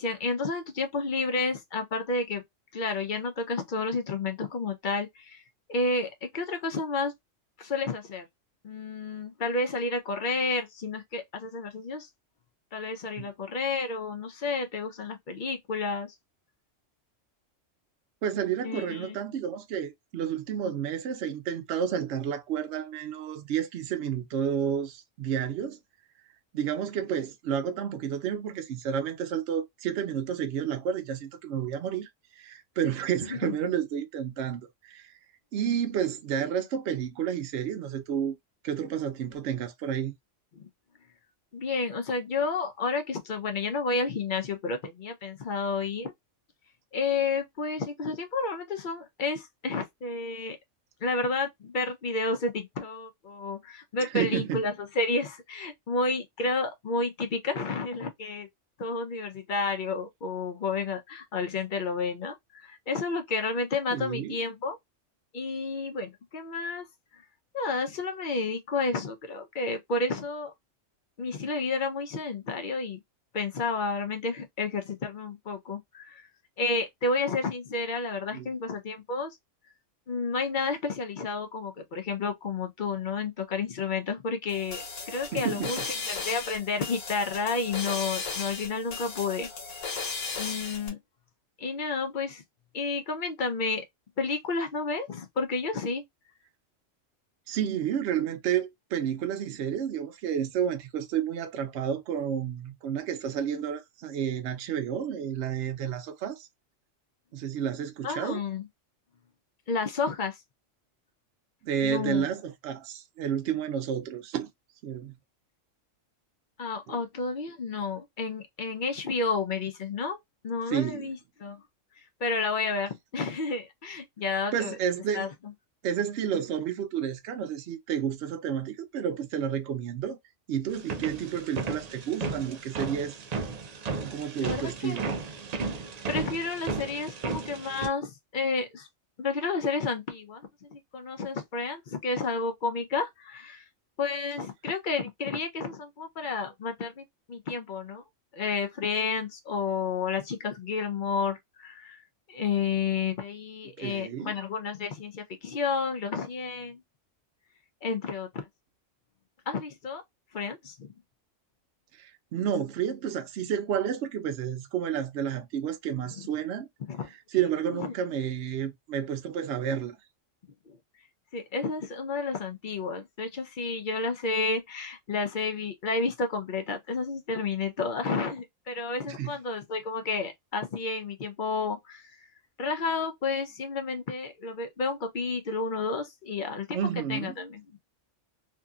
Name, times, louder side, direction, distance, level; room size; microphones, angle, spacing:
voice 1, 0.0-2.4 2.7-5.4 5.7-7.1 7.6-8.3 8.6-12.1 12.7-16.1 18.6-19.2 33.3-33.6 40.6-40.7 41.5-46.1 46.9-50.6 51.0-58.5 58.8-64.8 65.3-66.9 67.5-70.5 71.2-73.0 73.3-76.2 76.6-79.4 80.1-89.8 90.4-91.0 91.6-92.4 92.7-93.8 94.2-96.0 108.0-108.7 109.7-110.4 111.8-112.3 116.6-120.2 120.4-121.6 122.2-124.8 125.1-125.3 134.4-135.0 136.1-138.9 139.2-143.6 144.0-148.0 148.3-152.0 152.3-156.8 157.8-158.4 159.5-160.0 160.3-160.9 166.1-166.2 166.9-167.1 167.7-167.9 171.3-182.1 182.6-186.8 187.1-187.6, left 4 dB, 50° left, 0.6 m, -31 dB
voice 2, 18.2-25.8 26.5-35.2 35.5-38.4 38.6-40.1 54.0-54.6 63.9-64.4 78.3-78.5 85.3-85.9 97.5-106.5 107.3-108.4 111.6-114.5 114.8-115.2 116.9-117.0 120.7-121.1 124.5-125.3 125.8-130.2 130.5-133.2 134.0-135.1 153.8-154.3 161.9-166.7 167.3-170.0 179.1-179.4 186.7-187.4, right 8 dB, 65° right, 0.8 m, -31 dB
sound 1, 84.5-90.9, left 4 dB, 80° left, 1.3 m, -36 dB
sound 2, 130.7-137.9, right 4 dB, 90° right, 0.3 m, -34 dB
2.6 x 2.6 x 2.2 m
omnidirectional pair, 1.3 m